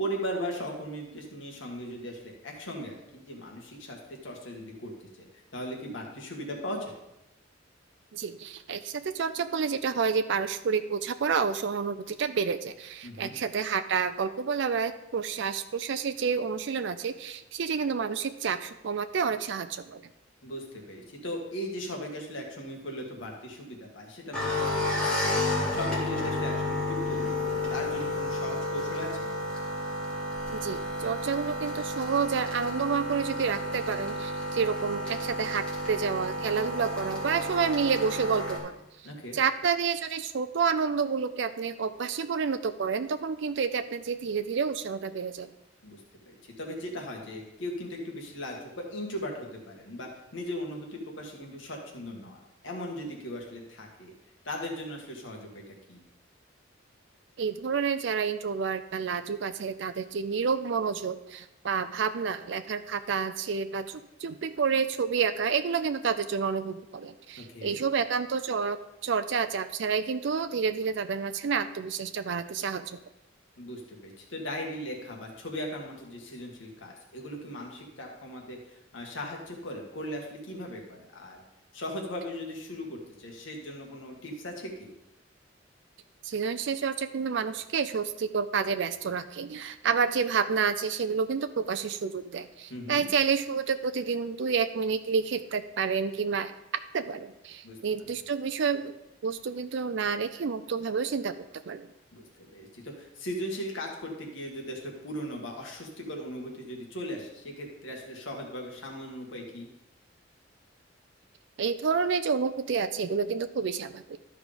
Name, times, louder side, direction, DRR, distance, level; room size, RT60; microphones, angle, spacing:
voice 1, 0.0-4.9 5.5-7.0 13.0-13.4 20.4-25.1 25.7-29.3 39.0-39.4 45.8-54.1 54.4-55.6 55.9-56.0 67.4-67.8 73.6-81.4 81.7-84.9 92.7-93.1 97.6-98.1 102.1-109.7, equal, 75° left, 0 dB, 1.7 m, -38 dB
voice 2, 8.1-20.0 30.5-35.6 35.9-38.8 39.3-45.5 57.4-73.0 86.2-96.5 96.9-98.9 99.2-101.4 101.7-101.9 111.6-114.2, right 6 dB, 65° right, 9 dB, 0.4 m, -29 dB
sound 1, 24.3-38.6, left 1 dB, 5° left, 2.4 m, -31 dB
12.5 x 4.8 x 5.1 m, 0.90 s
head